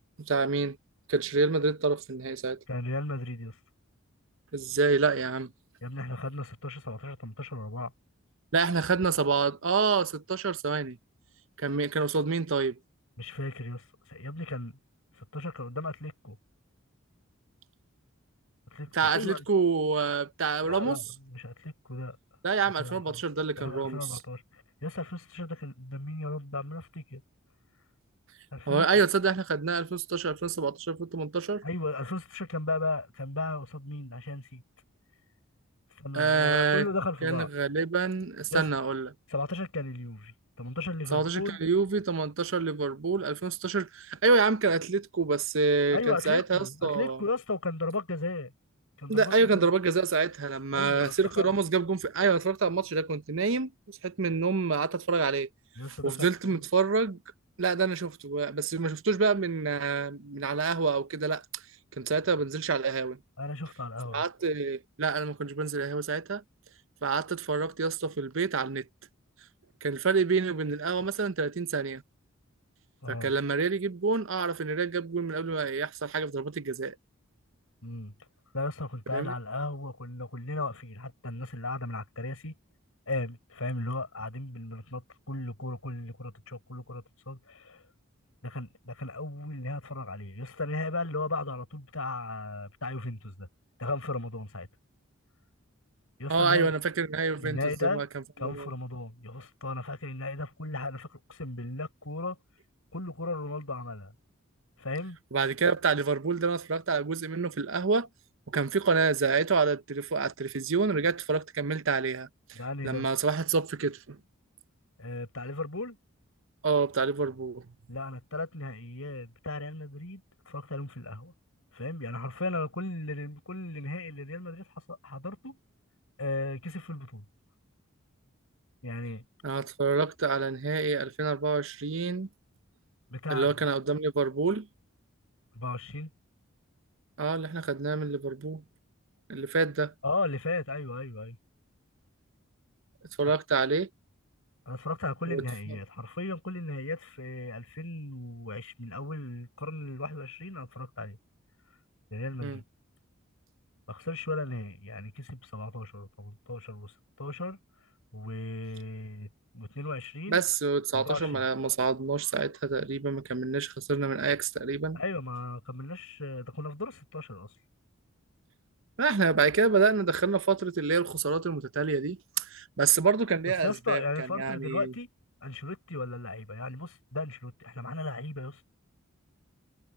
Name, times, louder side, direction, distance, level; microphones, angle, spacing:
voice 1, 0.2-0.8 1.1-2.6 4.5-5.5 8.5-11.0 11.6-12.8 18.9-21.0 22.4-24.0 28.7-31.6 36.1-36.9 37.2-39.1 41.1-47.2 49.1-53.7 54.0-55.5 56.0-57.2 57.6-61.4 62.0-63.2 64.1-66.4 67.0-68.8 69.8-72.0 73.1-77.0 79.1-79.3 96.3-98.1 98.4-98.7 105.3-108.1 108.5-114.2 116.6-117.6 129.4-132.3 133.3-134.7 137.2-138.6 139.3-139.9 143.2-143.9 145.3-145.4 152.4-152.6 160.3-165.0 169.0-174.9, right 4 dB, 65° right, 0.8 m, -27 dB
voice 2, 2.7-3.6 5.8-7.9 13.2-14.8 15.1-16.4 18.7-19.4 20.6-22.2 22.8-23.2 23.6-27.2 28.5-28.9 31.6-34.6 36.0-37.5 38.5-38.7 39.3-41.6 45.9-48.5 49.0-49.7 50.7-51.5 55.8-56.6 63.4-64.2 73.0-73.3 77.8-78.1 78.5-82.6 83.1-87.8 88.4-93.5 93.8-94.7 96.2-96.7 97.4-98.0 98.4-102.4 102.9-104.1 104.8-105.2 112.5-113.1 115.0-116.0 117.9-120.2 120.5-121.3 121.7-125.6 126.2-127.2 128.8-129.2 133.1-133.5 135.5-136.1 140.0-141.4 143.2-143.3 144.7-151.2 152.1-152.6 153.9-156.9 157.2-157.6 158.1-159.3 159.5-160.4 160.9-161.4 164.9-167.5 173.6-175.1 175.4-178.7, left 2 dB, 85° left, 5.1 m, -35 dB
head